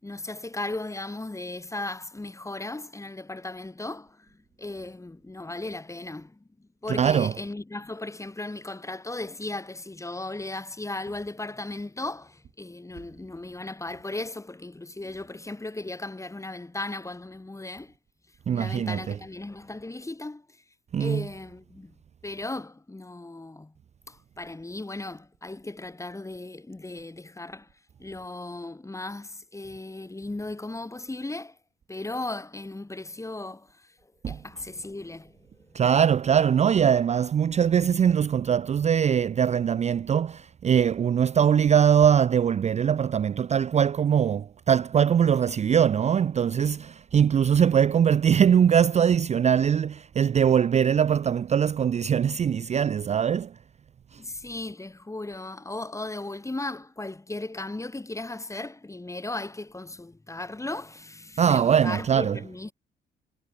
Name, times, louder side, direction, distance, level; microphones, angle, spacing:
voice 1, 0.0-6.4 6.8-17.9 18.5-20.5 21.0-21.9 22.2-23.7 24.1-27.7 28.0-31.6 31.9-33.9 34.3-35.4 54.2-62.7, left 2 dB, 15° left, 4.2 m, -36 dB
voice 2, 6.9-7.3 18.5-19.2 20.9-21.3 34.2-34.4 35.7-53.5 54.1-54.2 61.4-62.4, right 8 dB, 35° right, 0.4 m, -22 dB
cardioid pair, 90°, 20 cm